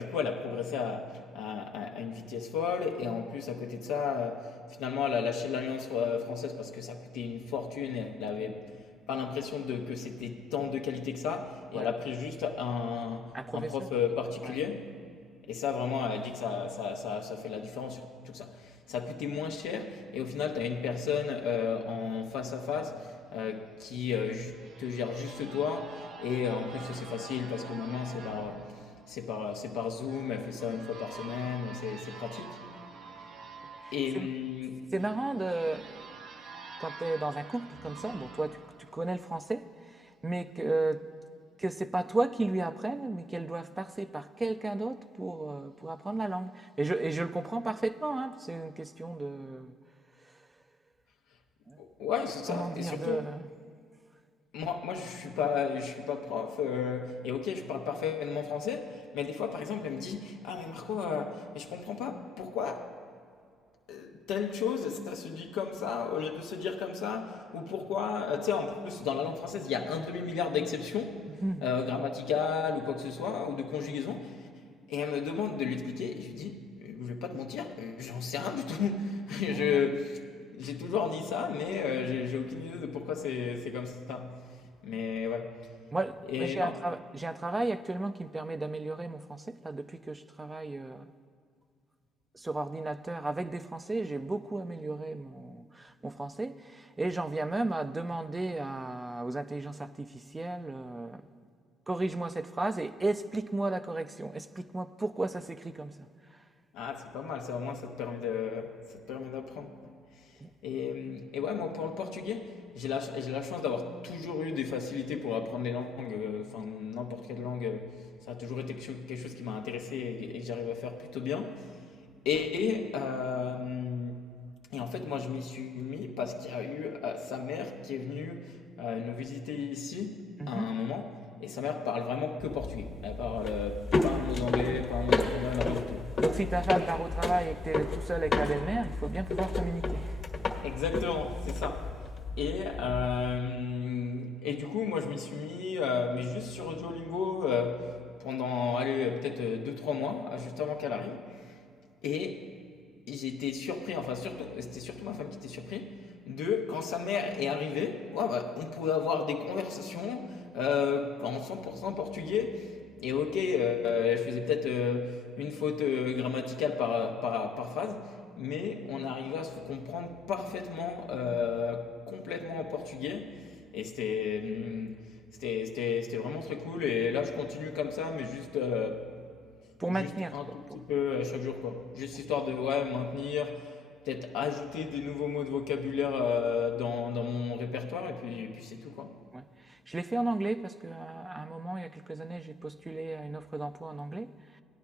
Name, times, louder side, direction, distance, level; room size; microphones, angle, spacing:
voice 1, 0.0-8.6 9.1-14.9 15.5-28.8 29.1-32.6 33.9-34.9 51.8-53.3 54.5-62.9 63.9-71.3 71.6-74.5 74.9-80.2 80.5-84.3 84.8-85.6 86.3-86.8 106.7-109.9 110.6-117.9 118.2-121.7 122.2-124.2 124.7-131.1 131.4-136.1 140.6-141.9 142.4-151.6 152.0-152.6 153.1-175.1 175.4-179.1 179.9-180.5 180.7-183.8 184.0-189.2, left 6 dB, 85° left, 0.8 m, -33 dB
voice 2, 13.3-13.9 14.4-14.5 33.8-34.3 34.9-36.1 36.8-38.6 38.9-41.1 41.6-49.7 51.7-51.8 52.5-53.5 71.4-71.6 79.5-79.8 85.9-91.1 92.3-101.2 101.9-106.1 110.4-110.5 130.4-130.7 134.7-134.8 135.6-135.8 136.2-140.2 179.8-180.8 189.3-194.3, right 2 dB, 20° right, 0.4 m, -34 dB
Metallic Discord, 24.0-39.7, right 4 dB, 70° right, 0.8 m, -48 dB
sound 1, 132.4-143.3, left 3 dB, 45° left, 1.4 m, -32 dB
17.5 x 10.0 x 2.4 m
supercardioid pair, 75°, 0 cm